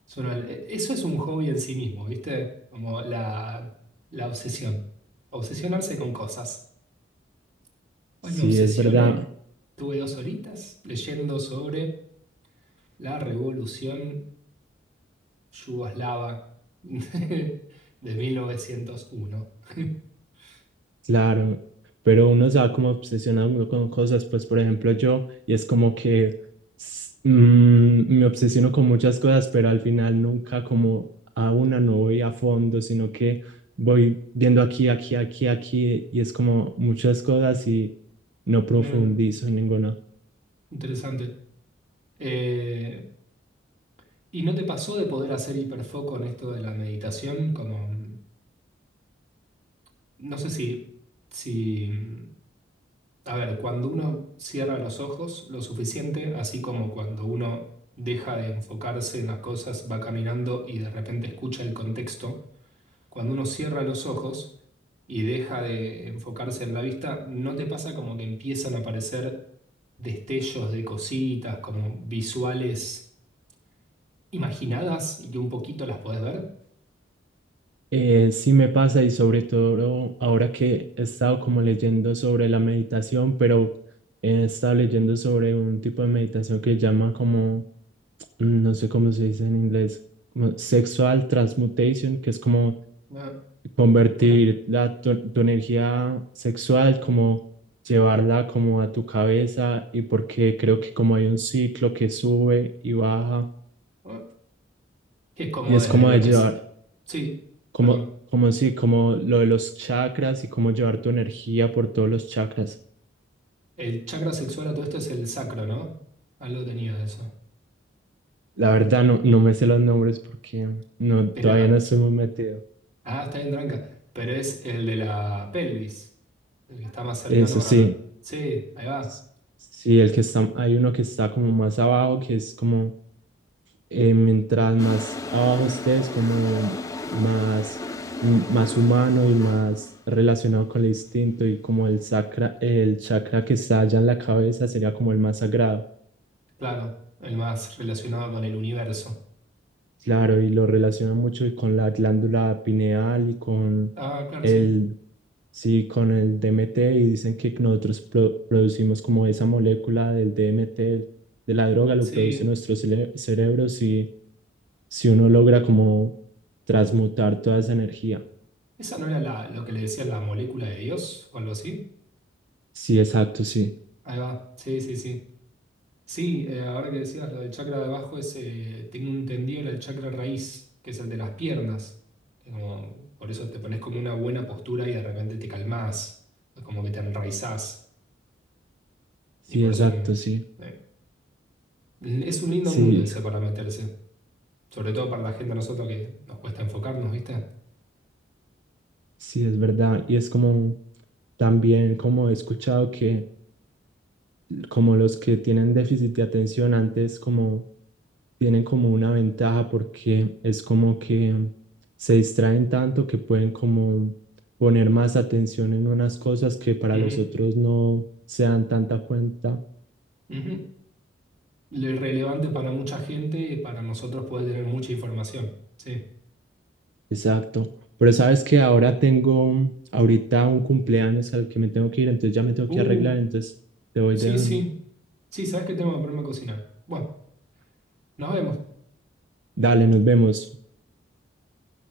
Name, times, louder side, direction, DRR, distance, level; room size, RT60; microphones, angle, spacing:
voice 1, 0.1-3.7 4.1-4.8 5.3-6.6 8.2-9.1 9.8-11.9 13.0-14.2 15.5-16.4 16.8-19.9 20.4-20.6 38.7-39.1 40.7-41.3 42.2-43.0 44.3-48.2 50.2-50.8 51.3-52.3 53.3-57.6 58.0-62.4 63.1-64.5 65.1-69.4 70.0-73.0 74.3-76.5 93.1-93.3 94.2-94.4 104.0-104.2 105.4-106.4 107.1-107.4 107.8-108.0 113.8-115.9 116.4-117.3 121.3-121.7 123.0-126.1 126.7-127.9 128.3-129.1 146.6-146.9 147.2-149.2 154.0-154.7 162.0-162.4 168.8-171.8 174.0-175.2 176.1-181.9 182.4-186.1 186.6-187.8 189.5-190.1 190.6-190.7 192.0-193.9 194.7-197.4 216.9-217.2 220.3-220.7 221.7-225.5 225.8-226.0 232.7-233.1 234.2-234.7 235.3-236.6 236.9-237.1 238.2-238.6, right 1 dB, 35° right, 0 dB, 2.5 m, -30 dB
voice 2, 8.4-9.2 21.0-21.6 22.1-26.3 26.8-31.0 31.4-33.4 33.8-37.9 38.5-39.9 77.9-83.7 84.2-87.6 88.4-90.0 90.4-92.7 93.8-97.4 97.8-103.5 105.7-106.5 107.7-108.0 108.3-112.7 118.6-120.2 120.5-122.6 127.3-127.9 129.7-132.9 133.9-136.8 137.1-137.8 138.2-145.8 150.0-153.9 154.4-154.9 155.5-161.0 161.5-164.1 164.9-166.1 166.7-168.2 172.8-173.7 189.5-190.4 192.8-193.0 199.2-200.7 201.4-203.2 204.5-207.6 208.4-211.5 212.0-214.1 214.6-218.0 218.3-219.6 227.1-227.7 228.0-233.4 234.0-234.6 239.6-240.5, right 3 dB, 75° right, 9 dB, 0.6 m, -20 dB
Toilet flush, 134.8-140.0, left 2 dB, 15° left, 0.4 m, -34 dB
16.0 x 6.5 x 4.8 m, 0.67 s
head